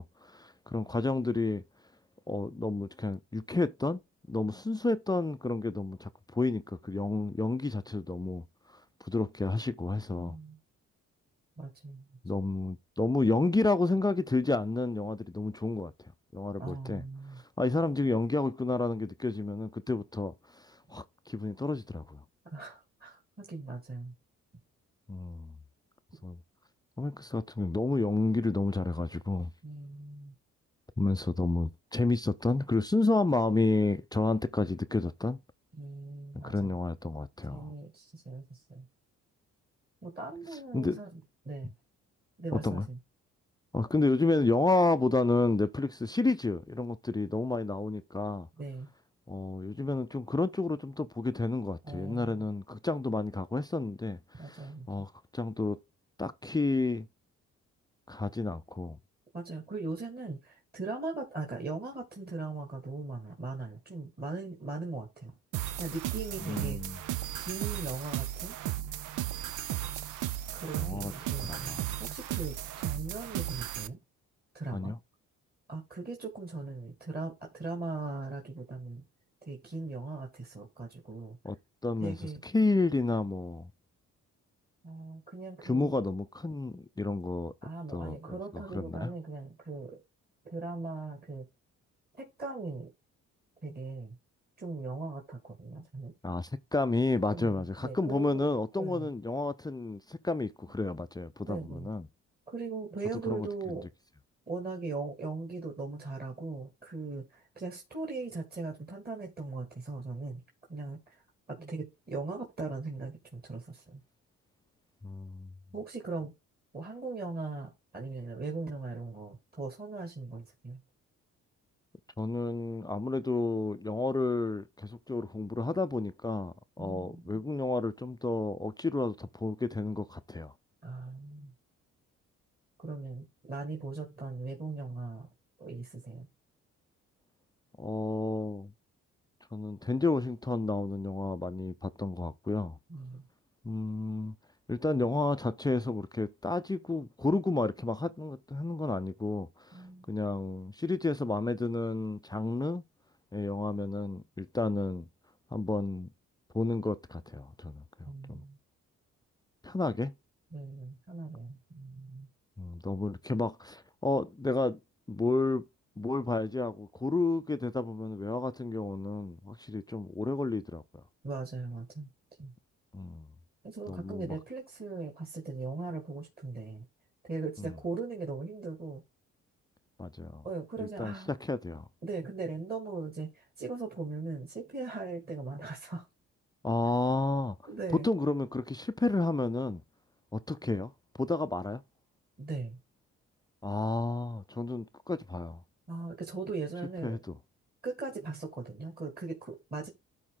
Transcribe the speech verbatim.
그런 과정들이 어, 너무 그냥 유쾌했던, 너무 순수했던 그런 게 너무 자꾸 보이니까 그 연, 연기 자체도 너무 부드럽게 하시고 해서 음, 맞아요. 너무, 너무 연기라고 생각이 들지 않는 영화들이 너무 좋은 것 같아요. 영화를 볼 아, 때. 아, 이 사람 지금 연기하고 있구나라는 게 느껴지면은 그때부터 확 기분이 떨어지더라고요. 하긴 맞아요. 음, 그래서 톰 행크스 같은 경우 너무 연기를 너무 잘해가지고 음, 보면서 너무 재밌었던 그리고 순수한 마음이 저한테까지 느껴졌던 음, 그런 맞아요. 영화였던 것 같아요. 재미 진짜 재밌었어요. 뭐 다른 거는 근데 사, 네, 네 어떤가요? 말씀하세요. 아, 근데 요즘에는 영화보다는 넷플릭스 시리즈 이런 것들이 너무 많이 나오니까 네, 어, 요즘에는 좀 그런 쪽으로 좀 더 보게 되는 것 같아요. 어, 옛날에는 극장도 많이 가고 했었는데 맞아요. 어, 극장도 딱히 가진 않고 맞아요. 그리고 요새는 드라마가, 아, 그러니까 영화 같은 드라마가 너무 많아, 많아요. 좀 많은, 많은 것 같아요. 그냥 느낌이 되게 음, 긴 영화 같은 그런 게 영화가 되게 많아요. 혹시 그 정면을 보셨어요? 드라마? 아니요? 아, 그게 조금 저는 드라, 아, 드라마라기보다는 되게 긴 영화 같았어가지고 어떤 면에서 되게, 스케일이나 뭐 어, 그냥 그, 규모가 너무 큰 이런 거 아, 뭐, 아니, 어떤 그랬나요? 그렇다기보다는 그냥 그 드라마 그 색감이 되게 좀 영화 같았거든요, 저는. 아, 색감이 맞아요, 네, 맞아요. 네, 가끔 보면은 그리고, 어떤 네, 거는 영화 같은 색감이 있고 그래요, 맞아요. 보다 네, 네. 보면은 그리고 저도 그런 거 느낀 적 배우들도 있어요. 워낙에 연, 연기도 너무 잘하고, 그, 그냥 스토리 자체가 좀 탄탄했던 것 같아서 저는 그냥, 아, 되게 영화 같다라는 생각이 좀 들었었어요. 음, 혹시 그럼 뭐 한국 영화 아니면 외국 영화 이런 거 더 선호하시는 거 있으세요? 저는 아무래도 영어를 계속적으로 공부를 하다 보니까 어, 음, 외국 영화를 좀 더 억지로라도 더 보게 되는 것 같아요. 아, 그러면 많이 보셨던 외국 영화 뭐 있으세요? 어, 저는 덴젤 워싱턴 나오는 영화 많이 봤던 것 같고요. 음, 음, 일단 영화 자체에서 그렇게 따지고 고르고 막 이렇게 막 하는, 것- 하는 건 아니고 음, 그냥 시리즈에서 마음에 드는 장르의 영화면은 일단은 한번 보는 것 같아요. 저는 그냥 좀 음, 편하게. 네, 네, 편하네요. 음, 음, 너무 이렇게 막, 어, 내가 뭘, 뭘 봐야지 하고 고르게 되다 보면 외화 같은 경우는 확실히 좀 오래 걸리더라고요. 맞아요, 맞아요. 음, 저도 가끔 너무 이제 막, 넷플릭스에 봤을 때 영화를 보고 싶은데 되게 진짜 음, 고르는 게 너무 힘들고, 맞아요. 어, 그래서 일단 아, 시작해야 돼요. 네, 근데 랜덤으로 이제 찍어서 보면은 실패할 때가 많아서. 아, 네, 보통 그러면 그렇게 실패를 하면은 어떻게 해요? 보다가 말아요? 네. 아, 저는 끝까지 봐요. 아, 그 저도 예전에는 실패해도. 끝까지 봤었거든요. 그, 그게 그, 맞,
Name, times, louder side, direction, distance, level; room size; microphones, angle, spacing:
voice 1, 0.0-1.6 2.3-4.0 4.3-8.4 9.0-10.3 12.2-15.9 16.3-17.0 17.6-22.2 25.1-25.5 26.2-26.4 27.0-29.5 31.0-35.4 36.3-37.7 40.7-41.0 42.5-42.9 43.7-48.5 49.3-55.8 56.2-57.1 58.1-59.0 66.4-67.0 70.7-71.8 74.7-75.0 81.4-81.6 81.8-82.2 82.4-83.7 85.6-87.5 87.9-88.2 88.5-89.1 96.2-102.1 103.3-103.5 115.0-115.5 122.2-130.5 137.8-138.7 139.5-142.8 143.6-144.3 144.7-152.8 153.3-155.1 155.5-156.1 156.5-157.8 158.3-158.4 159.6-160.1 162.6-164.8 165.1-165.6 166.0-170.8 172.9-173.3 173.9-174.3 177.6-177.7 180.0-180.4 180.8-181.8 186.6-187.6 187.9-189.8 190.3-190.9 191.2-191.8 193.6-195.6 197.0-197.2, left 2 dB, 15° left, 0.5 m, -31 dB
voice 2, 10.2-10.6 11.6-12.2 16.6-17.4 22.4-24.1 26.1-26.2 29.6-30.3 35.7-36.7 37.5-38.9 40.0-41.1 41.4-41.7 42.4-43.0 48.6-48.9 51.8-52.5 54.3-54.9 59.3-65.3 65.8-66.8 67.3-68.6 70.5-74.0 74.5-74.9 75.7-79.0 79.5-81.4 82.0-82.4 84.8-85.9 87.6-90.0 90.4-91.5 92.2-92.9 93.6-94.2 94.6-96.1 97.3-98.5 98.8-99.1 101.5-101.9 102.5-103.9 104.5-110.4 110.7-111.2 111.5-114.0 115.7-116.3 116.7-120.8 126.8-127.2 130.8-131.5 132.8-135.3 135.6-136.3 142.9-143.2 149.7-150.1 158.1-158.6 160.5-162.3 171.2-172.1 172.4-172.5 173.6-176.8 177.2-179.0 180.4-181.3 182.0-186.1 187.7-188.1 192.4-192.8 195.9-197.2 197.8-199.9, right 3 dB, 30° right, 2.6 m, -39 dB
sound 1, 65.5-73.9, right 13 dB, 80° right, 0.6 m, -35 dB
12.0 x 4.3 x 3.9 m
cardioid pair, 90°, 30 cm